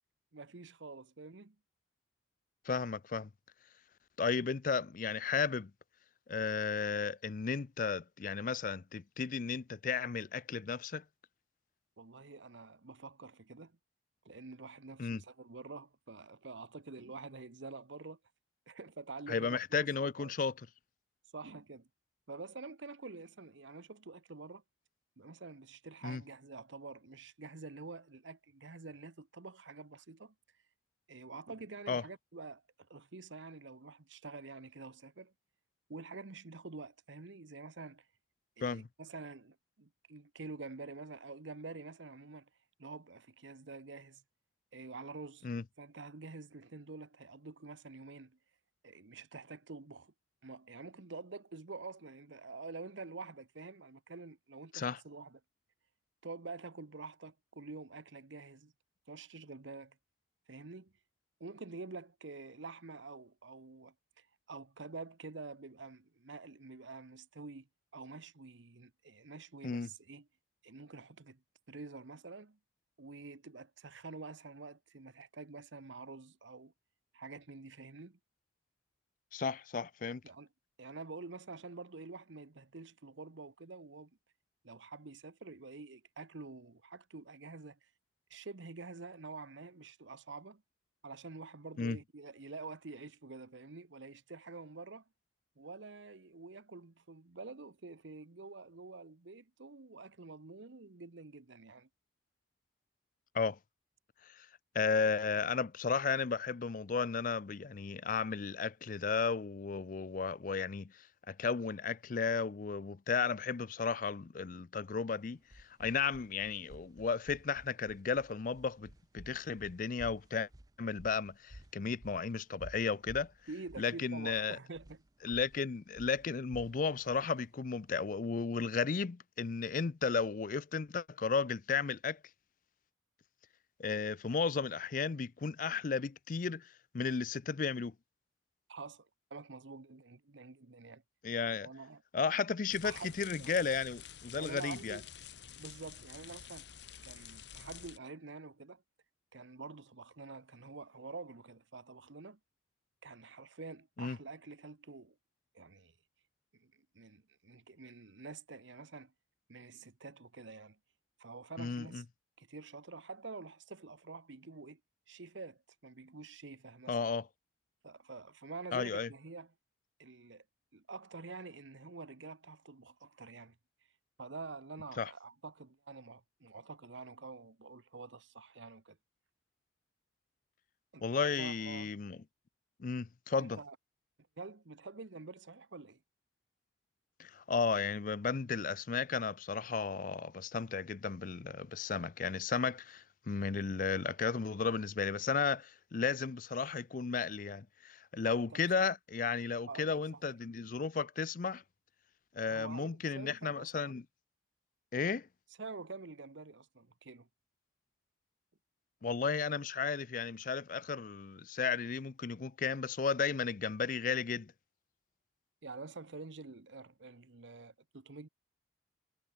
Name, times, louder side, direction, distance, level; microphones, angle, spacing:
voice 1, 0.3-1.6 12.0-13.7 14.2-18.2 18.7-20.3 21.3-21.9 22.3-24.6 25.2-30.3 31.1-32.6 32.9-35.3 35.9-38.0 38.6-42.5 42.8-44.2 44.7-45.5 45.8-48.4 48.8-50.1 50.4-55.4 56.2-58.7 59.1-60.0 60.5-60.9 61.4-67.7 67.9-70.3 70.6-71.4 71.7-72.6 73.0-76.7 77.1-78.2 80.2-80.5 80.8-84.1 84.6-87.8 88.3-90.6 91.0-95.0 95.6-101.9 123.5-125.0 138.7-141.0 141.6-142.0 142.8-143.6 144.3-145.0 145.6-146.7 147.0-148.8 149.3-152.4 153.0-155.1 155.5-155.9 156.6-159.1 159.5-160.8 161.2-162.0 162.4-164.8 165.1-167.1 167.8-169.5 170.0-170.4 170.7-173.5 174.2-179.0 180.9-181.9 183.4-183.8 184.4-186.0 198.2-198.9 199.7-200.3 202.5-203.9 205.6-207.3 215.6-218.3, right 3 dB, 75° right, 1.0 m, -48 dB
voice 2, 2.7-3.3 4.2-5.7 6.3-11.0 15.0-15.2 19.3-20.5 26.0-26.2 31.9-32.0 38.6-38.9 45.4-45.6 54.7-55.0 69.6-69.9 79.3-80.2 91.8-92.0 103.3-103.6 104.3-104.5 104.7-120.5 120.8-123.3 123.8-124.6 125.2-132.2 133.8-136.7 136.9-137.9 141.2-141.7 142.1-145.0 154.0-154.2 161.6-162.0 166.9-167.3 168.7-169.1 175.0-175.1 181.0-182.2 182.8-183.6 187.2-201.6 202.3-204.0 204.9-205.3 209.0-214.5, left 5 dB, 45° left, 0.4 m, -34 dB
sound 1, 115.2-128.4, right 1 dB, 20° right, 0.6 m, -55 dB
sound 2, 142.7-148.0, left 9 dB, 65° left, 1.4 m, -50 dB
head